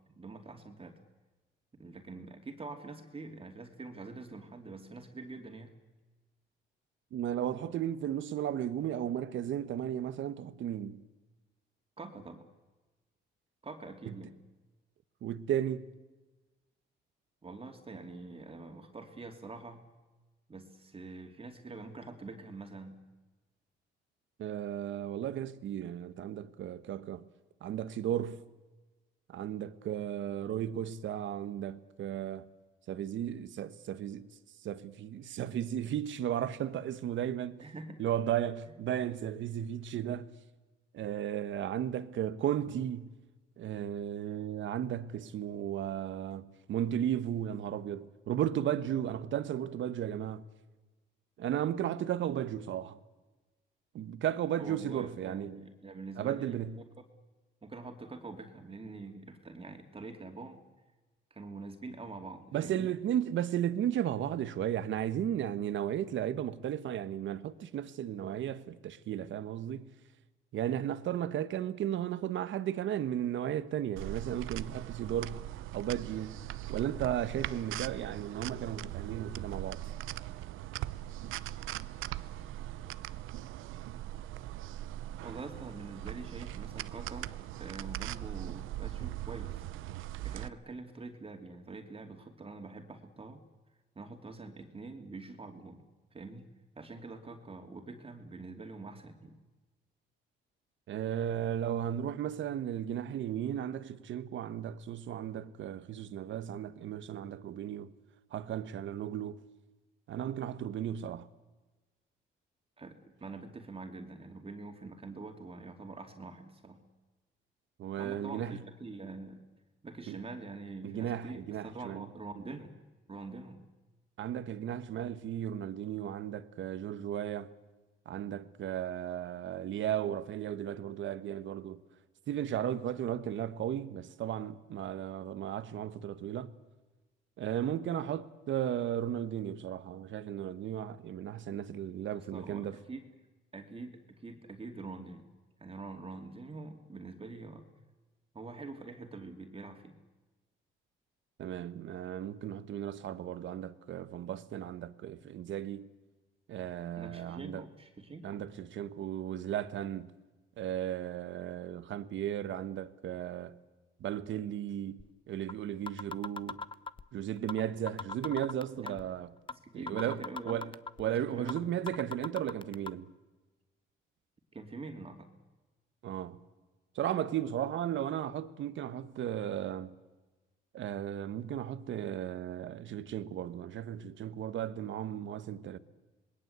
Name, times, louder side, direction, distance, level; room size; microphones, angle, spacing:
voice 1, 0.1-0.9 1.7-5.8 12.0-12.5 13.6-14.3 17.4-19.8 20.5-23.0 37.6-38.0 54.6-56.8 57.6-60.6 61.3-63.0 85.2-87.3 87.6-89.6 90.2-93.4 93.9-95.9 96.1-99.4 112.8-116.8 118.0-119.5 119.8-122.7 123.1-123.6 142.1-143.0 143.5-145.3 145.6-147.7 148.3-150.0 157.0-158.4 168.8-169.0 169.5-170.7 171.3-171.6 174.5-175.3, right 3 dB, 30° right, 2.8 m, -45 dB
voice 2, 7.1-11.0 14.1-14.2 15.2-15.9 24.4-27.3 27.6-28.4 29.3-32.5 32.9-34.3 34.6-37.6 38.0-40.3 40.9-43.2 43.6-50.5 51.4-53.0 53.9-55.6 56.2-56.9 62.5-69.9 70.5-75.4 75.7-76.4 76.7-79.8 100.9-107.9 108.3-109.4 110.1-111.3 117.8-118.6 120.1-120.2 120.8-122.1 124.2-127.5 128.0-131.8 132.3-136.5 137.4-142.8 151.4-155.9 156.5-157.6 158.2-160.1 160.6-163.6 164.0-166.6 167.1-169.3 169.7-173.1 176.0-176.4 176.9-179.9 180.7-185.8, right 10 dB, 75° right, 1.3 m, -35 dB
sound 1, 74.0-90.5, right 14 dB, 90° right, 0.7 m, -40 dB
sound 2, 165.0-165.1 165.5-165.6 165.9-167.0 167.5-167.6 167.9-169.0 169.5-169.6 169.9-171.0 171.5-171.6 171.9-172.9, left 4 dB, 25° left, 0.8 m, -38 dB
26.5 x 21.0 x 8.1 m
cardioid pair, 90°, 20 cm